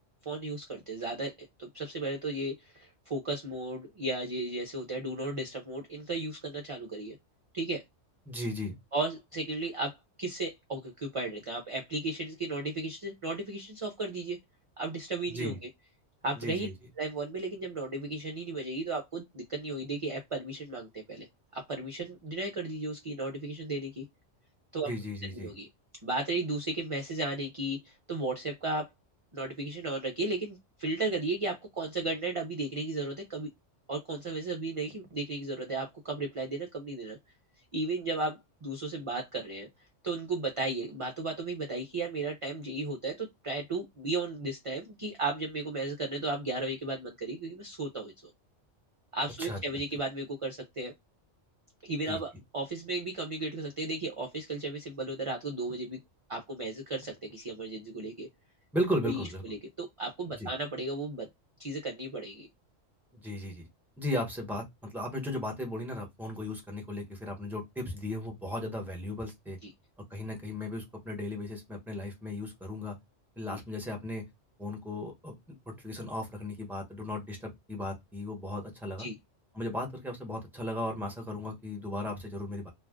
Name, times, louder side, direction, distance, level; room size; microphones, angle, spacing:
voice 1, 0.3-1.3 1.6-7.2 7.5-7.8 8.9-14.4 14.8-15.6 16.2-16.7 17.0-21.3 21.5-24.0 24.7-24.9 25.3-25.7 26.0-28.9 29.3-33.5 33.9-37.2 37.7-39.7 40.0-48.3 49.1-50.9 51.8-56.0 56.3-58.3 59.0-61.3 61.6-62.5 69.6-69.7 73.5-73.6 79.0-79.2, right 2 dB, 40° right, 0.4 m, -35 dB
voice 2, 8.3-8.7 15.3-15.6 16.4-16.7 24.8-25.5 49.4-49.6 52.1-52.2 58.7-59.4 60.4-60.5 63.1-63.7 64.0-69.6 70.1-73.0 73.4-74.2 74.6-75.3 75.7-79.1 79.5-82.7, left 1 dB, ahead, 0.8 m, -36 dB
2.4 x 2.3 x 3.4 m
omnidirectional pair, 1.3 m